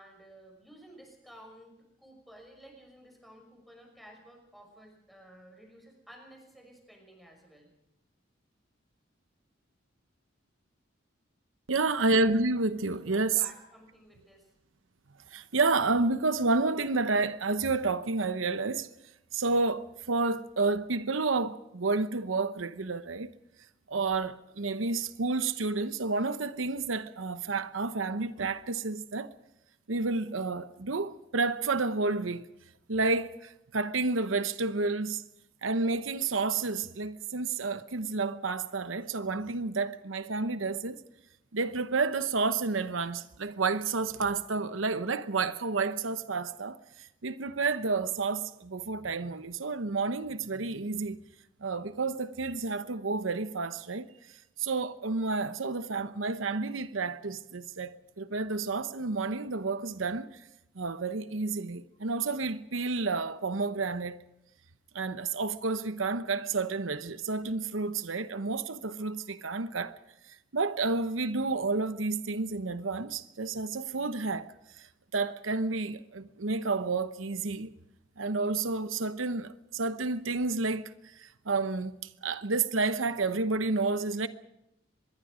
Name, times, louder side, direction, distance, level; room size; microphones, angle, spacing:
voice 1, 0.0-7.7 12.1-12.3 12.8-14.5, right 1 dB, ahead, 5.8 m, -54 dB
voice 2, 11.7-13.4 15.3-18.9 19.3-23.3 23.9-29.3 29.9-32.5 32.9-35.2 35.6-41.0 41.5-51.2 51.6-60.4 60.7-64.1 64.9-69.9 70.3-74.5 74.7-77.7 78.2-84.3, right 3 dB, 90° right, 0.9 m, -30 dB
25.0 x 22.0 x 5.1 m
head